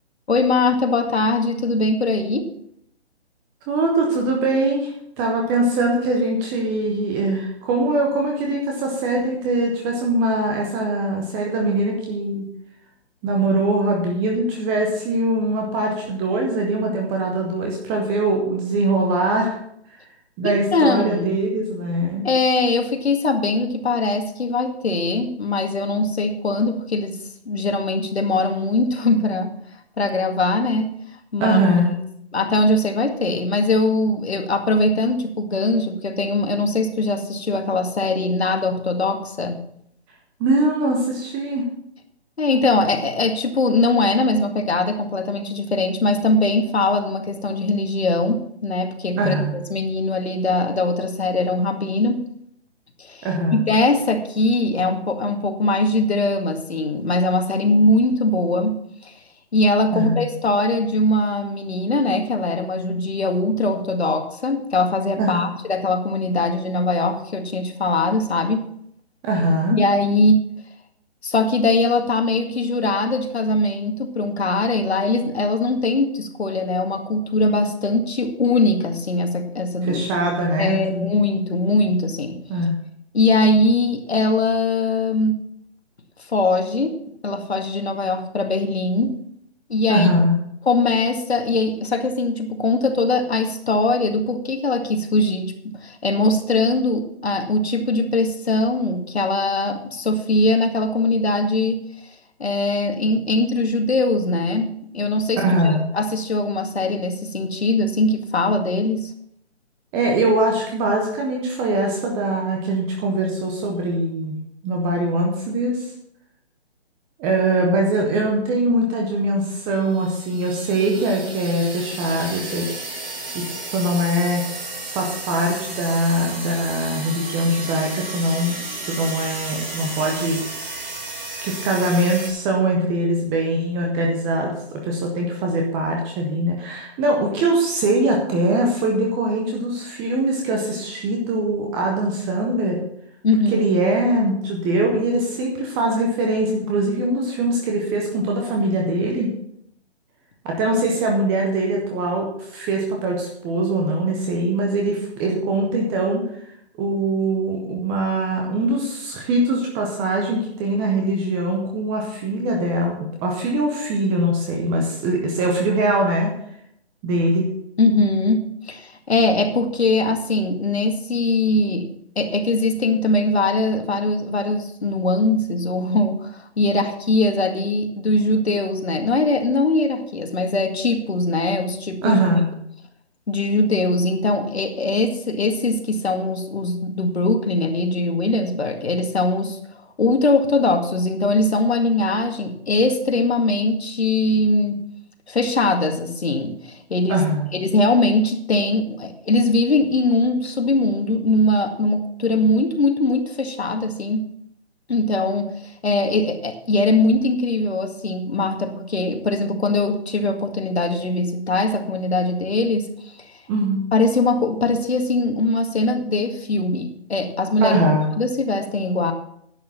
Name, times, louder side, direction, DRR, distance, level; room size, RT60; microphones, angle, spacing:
voice 1, 0.3-2.5 20.4-21.4 22.2-27.2 27.5-29.5 30.0-30.9 31.3-31.6 32.3-39.6 42.4-52.2 53.0-53.3 53.7-58.8 59.0-59.1 59.5-68.7 69.7-70.4 71.2-80.0 80.6-82.4 83.1-85.4 86.3-87.0 87.2-89.1 89.7-90.1 90.7-101.8 102.4-109.1 143.2-143.7 167.8-171.9 172.2-182.2 183.3-189.6 190.0-194.8 195.3-197.3 197.5-204.3 204.9-212.9 213.9-217.8 218.2-219.1, left 2 dB, 70° left, 5 dB, 2.1 m, -21 dB
voice 2, 3.7-12.4 13.2-19.6 20.4-22.3 31.4-31.9 40.4-41.7 49.2-49.5 53.2-53.7 59.9-60.3 65.2-65.5 69.2-69.8 79.9-81.1 82.5-82.7 89.9-90.4 105.4-105.9 109.9-114.4 114.6-115.9 117.2-122.7 123.3-130.4 131.4-142.8 143.5-149.3 150.4-156.2 156.8-166.3 167.0-167.5 182.0-182.5 197.1-197.5 213.5-213.8 217.6-218.1, right 1 dB, 10° right, 0 dB, 0.5 m, -22 dB
sound 1, 119.9-132.3, right 3 dB, 60° right, 5.7 m, -33 dB
10.5 x 6.9 x 7.0 m, 0.72 s
figure-of-eight pair, 145°, 33 cm